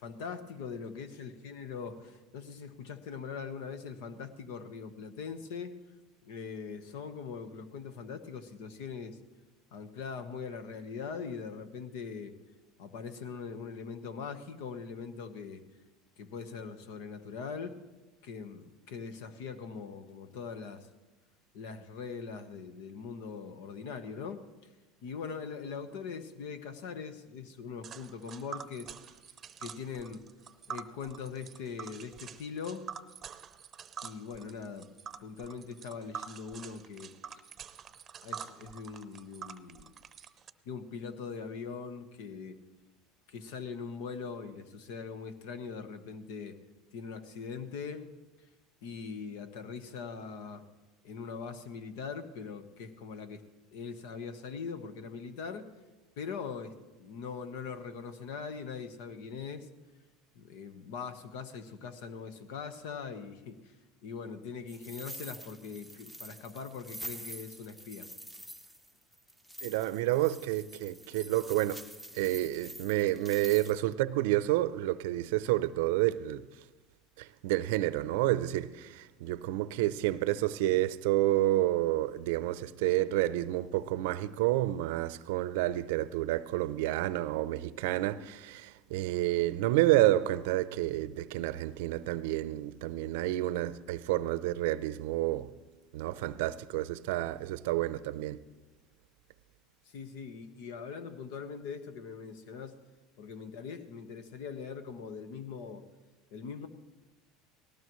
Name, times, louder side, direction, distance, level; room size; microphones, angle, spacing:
voice 1, 0.0-5.7 6.2-9.2 9.7-12.3 12.8-15.6 16.2-17.8 18.2-20.9 21.5-24.4 25.0-29.2 29.6-30.3 30.7-32.9 34.0-34.9 35.2-37.1 38.2-39.9 40.6-42.6 43.3-46.6 46.9-48.1 48.8-50.6 51.0-53.4 53.7-55.7 56.2-59.7 60.3-63.7 64.0-68.1 99.8-102.8 103.2-105.9 106.3-106.7, left 5 dB, 75° left, 1.2 m, -41 dB
Tick, 27.8-40.5, right 7 dB, 35° right, 0.7 m, -46 dB
sound 1, 64.7-73.8, right 1 dB, 5° left, 1.0 m, -47 dB
voice 2, 69.6-71.8 72.1-76.5 77.2-95.5 95.9-98.4, right 15 dB, 75° right, 0.5 m, -29 dB
19.0 x 17.5 x 3.1 m
supercardioid pair, 105°, 0 cm